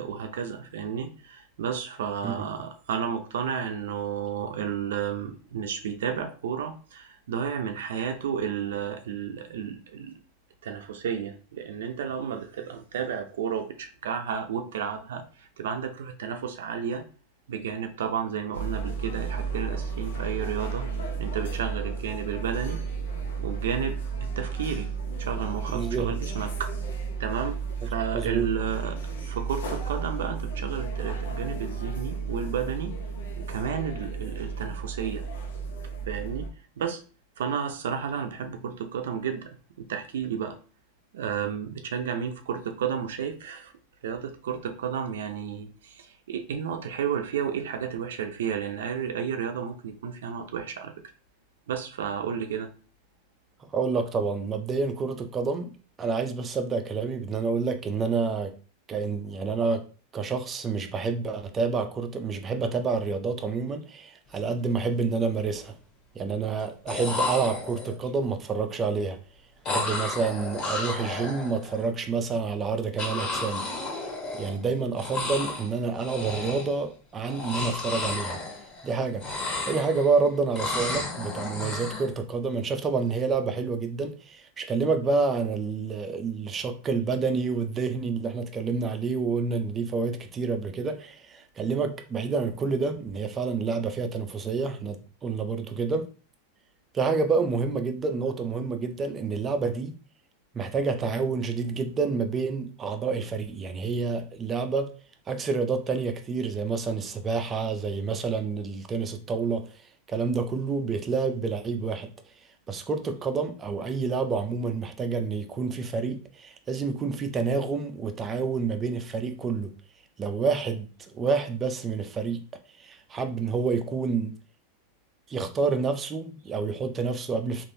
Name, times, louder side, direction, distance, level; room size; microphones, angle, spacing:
voice 1, 0.0-10.1 10.6-17.0 17.5-20.9 21.2-22.8 23.4-24.0 24.4-24.9 25.2-26.7 27.2-27.6 27.8-32.9 33.4-35.2 36.1-36.5 36.8-37.0 37.4-39.5 39.8-40.6 41.1-43.7 44.0-50.9 51.7-52.7, right 7 dB, 85° right, 0.5 m, -32 dB
sound 1, 18.5-36.5, right 5 dB, 90° left, 0.8 m, -33 dB
voice 2, 25.7-26.2 28.1-28.5 53.7-55.7 56.0-58.5 58.9-59.9 60.1-65.7 66.1-69.2 69.7-73.6 74.3-78.4 78.8-96.1 96.9-100.0 100.5-104.9 105.3-109.7 110.1-112.1 112.7-119.7 120.2-122.4 122.8-124.3 125.3-127.6, right 4 dB, 25° right, 0.5 m, -28 dB
sound 2, 64.6-64.7 65.0-65.6 66.6-66.7 66.9-68.1 69.6-71.8 73.0-74.7 75.0-75.7 76.0-76.8 77.2-78.9 79.1-80.2 80.5-82.1, left 2 dB, 35° left, 1.7 m, -32 dB
3.3 x 2.5 x 2.6 m
supercardioid pair, 130°, 0 cm